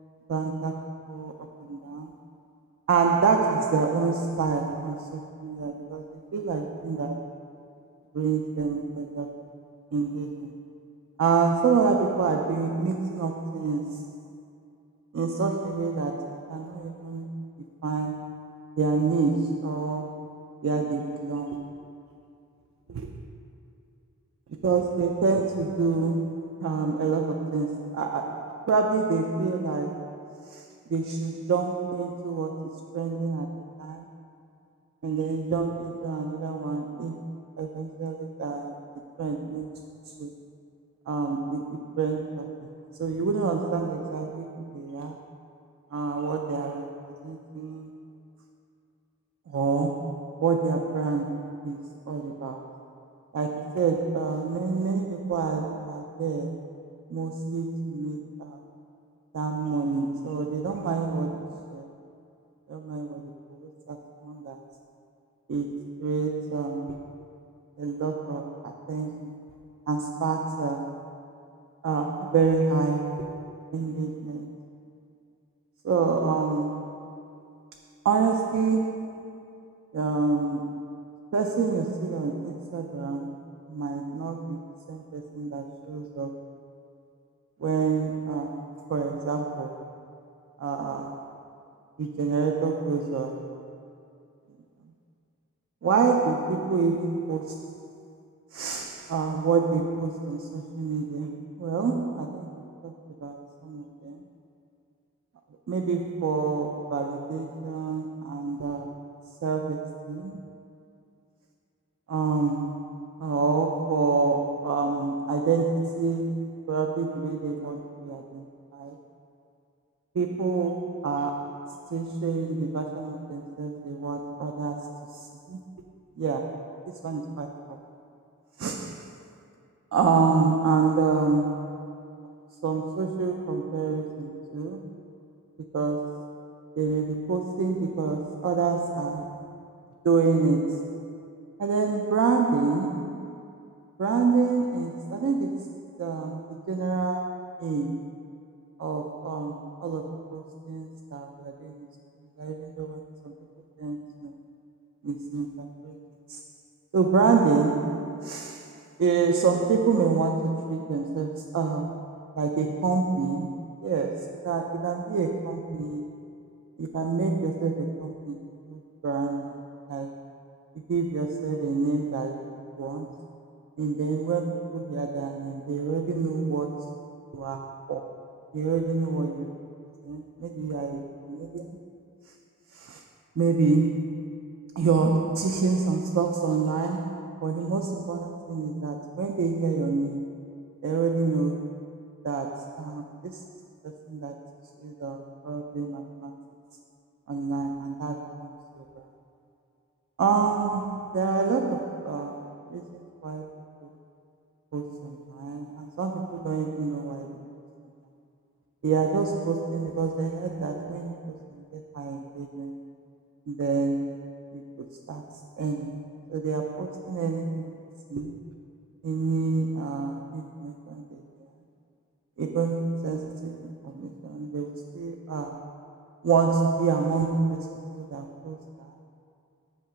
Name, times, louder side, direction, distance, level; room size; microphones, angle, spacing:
voice 1, 0.3-2.1 2.9-7.3 8.1-9.4 9.9-10.5 11.2-14.2 15.1-17.5 17.8-21.8 22.9-23.2 24.5-34.0 35.0-39.7 40.1-40.4 41.1-42.7 43.0-45.2 45.9-47.9 49.5-52.8 53.3-56.7 57.1-58.6 59.3-61.9 62.7-64.6 65.5-67.1 67.8-69.4 69.9-71.1 71.8-74.6 75.8-77.2 78.0-79.5 79.9-80.9 81.3-86.5 87.6-89.9 90.6-91.4 92.0-93.7 95.8-97.9 98.5-102.9 103.2-104.2 105.7-109.1 109.4-110.4 112.1-118.5 118.7-119.0 120.1-125.8 126.2-127.8 128.6-129.2 129.9-132.0 132.6-135.0 135.7-139.5 140.0-141.2 141.6-143.4 144.0-148.2 148.8-151.9 152.4-153.3 153.8-154.3 155.0-156.0 156.3-156.4 156.9-158.7 159.0-162.1 162.4-166.2 166.8-168.4 168.7-169.6 169.9-170.3 170.7-173.2 173.8-177.0 177.3-178.2 178.5-179.6 180.0-181.8 182.7-183.0 183.4-184.4 184.8-190.4 190.8-191.8 192.2-193.5 193.8-194.5 194.8-196.3 197.3-198.5 198.8-199.0 200.2-203.5 203.8-203.9 204.7-207.5 208.8-212.8 213.5-217.8 218.1-218.4 219.0-221.2 222.4-225.8 226.2-229.0, right 4 dB, 65° right, 0.3 m, -28 dB
8.2 x 2.8 x 5.6 m
head